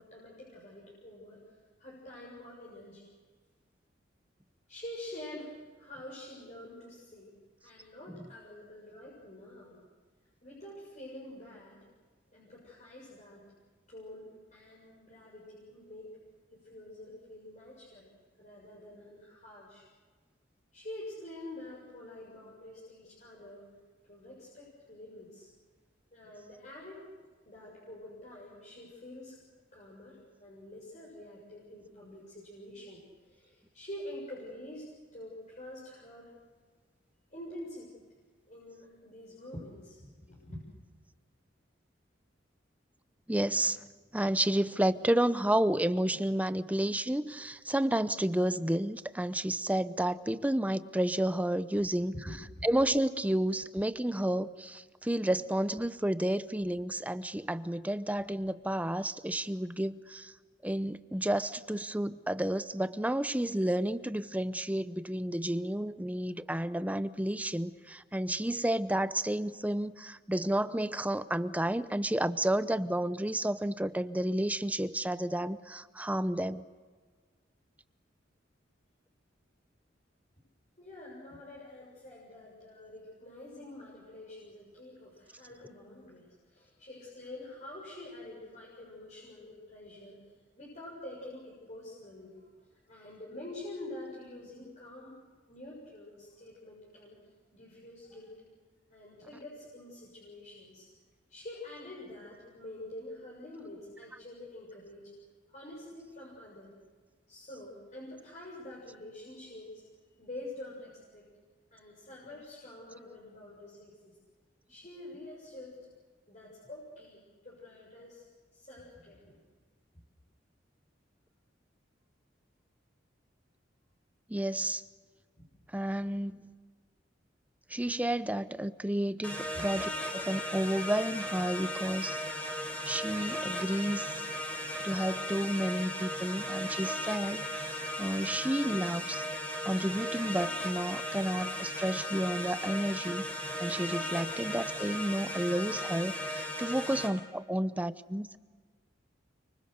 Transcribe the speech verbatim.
automatic over her time or energy. She shared how she learned to say, "I'm not available right now," without feeling bad. Empathize that tone and gravity make refusal feel natural rather than harsh. She explained that polite boundaries teach others to respect limits and added that over time she feels calmer and lesser reactive in public situations. She encouraged to trust her intensity in these moments. Yes, and she reflected on how emotional manipulation sometimes triggers guilt, and she said that people might pressure her using emotional cues, making her feel responsible for their feelings. And she admitted that in the past she would give in just to soothe others, but now she is learning to differentiate between the genuine need and a manipulation. And she said that staying firm does not make her unkind, and she observed that boundaries often protect the relationships rather than harm them. Yeah, nodded and said that uh, recognizing manipulation is a key of healthy boundaries. She explained how she identified emotional pressure without taking it personally and mentioned that using calm, neutral statement can diffuse guilt and triggers in situations. She added that maintain her limits actually encourage honesty from others. So, empathize that relationships based on respect and survive stronger when boundaries exist. She reassured that's okay to prioritize self care. Yes, and she shared that a creative project often overwhelm her because she agrees to help too many people, and she said uh, she loves contributing but no, cannot stretch beyond the energy. And she reflected that saying no allows her to focus on her own passions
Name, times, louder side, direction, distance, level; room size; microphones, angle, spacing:
voice 1, 0.0-1.4 1.8-3.0 4.7-7.3 7.6-9.8 10.4-11.8 12.3-13.5 13.9-14.2 14.5-16.1 16.5-18.1 18.4-19.8 20.7-23.7 24.1-25.5 26.1-27.0 27.5-29.4 29.7-36.3 37.3-37.9 38.5-40.7 52.1-52.4 80.8-92.5 92.9-95.1 95.5-97.2 97.5-98.4 98.9-100.9 101.3-105.1 105.5-106.7 107.3-109.8 110.2-111.2 111.7-114.2 114.7-115.9 116.3-118.2 118.5-119.4 125.4-125.5 129.5-129.7, left 1 dB, 40° left, 7.1 m, -47 dB
voice 2, 43.3-43.8 44.1-52.1 52.6-60.3 60.6-76.7 124.3-124.8 125.7-126.4 127.7-132.6 132.9-134.2 134.8-139.3 139.6-143.3 143.6-148.4, right 1 dB, 10° right, 0.8 m, -31 dB
sound 1, 129.2-147.1, equal, 10° left, 3.8 m, -36 dB
29.5 x 26.0 x 6.7 m
head